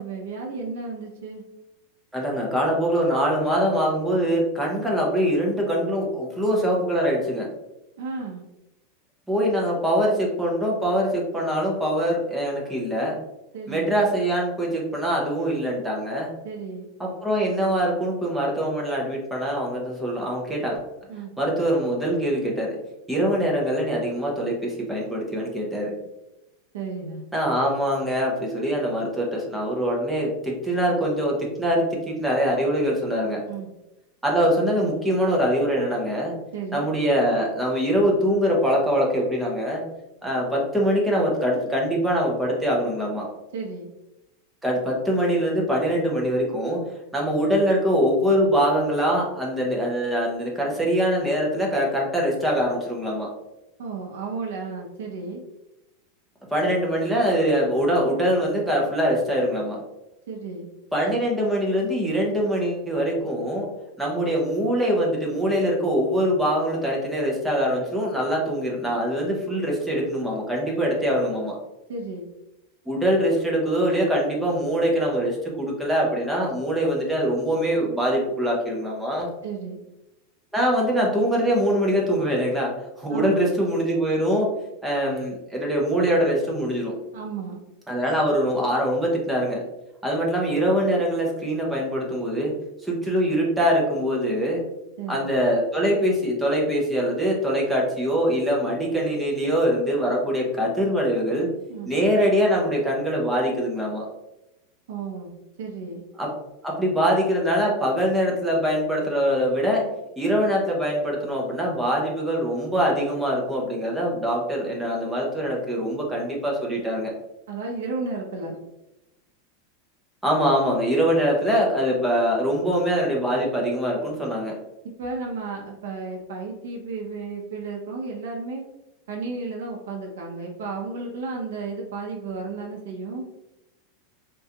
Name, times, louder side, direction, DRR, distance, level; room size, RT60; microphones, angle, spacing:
voice 1, 0.0-1.4 8.0-8.4 13.5-13.9 16.4-16.9 21.1-21.3 26.7-27.2 33.5-33.7 36.5-36.9 43.5-43.9 53.8-55.4 60.3-60.7 71.9-72.3 79.4-79.8 83.1-83.5 87.1-87.6 95.0-95.3 101.7-101.9 104.9-105.3 105.6-106.0 117.5-118.6 125.0-128.6 129.1-133.3, right 4 dB, 85° right, 0 dB, 0.6 m, -33 dB
voice 2, 2.1-7.5 9.3-13.2 13.7-16.3 17.0-20.8 21.4-22.8 23.1-25.9 27.3-33.4 34.2-36.3 36.7-39.8 40.2-43.3 44.6-46.8 47.1-53.3 56.5-59.8 60.9-63.7 64.0-71.6 72.9-79.3 80.5-82.7 83.0-84.5 84.8-86.9 87.9-89.6 90.0-92.5 92.8-94.6 95.1-101.5 101.8-104.1 106.2-106.3 106.6-109.9 110.2-117.1 120.2-124.6, equal, 5° right, -3 dB, 0.5 m, -23 dB
3.7 x 2.2 x 2.7 m, 0.93 s
supercardioid pair, 180°, 0 cm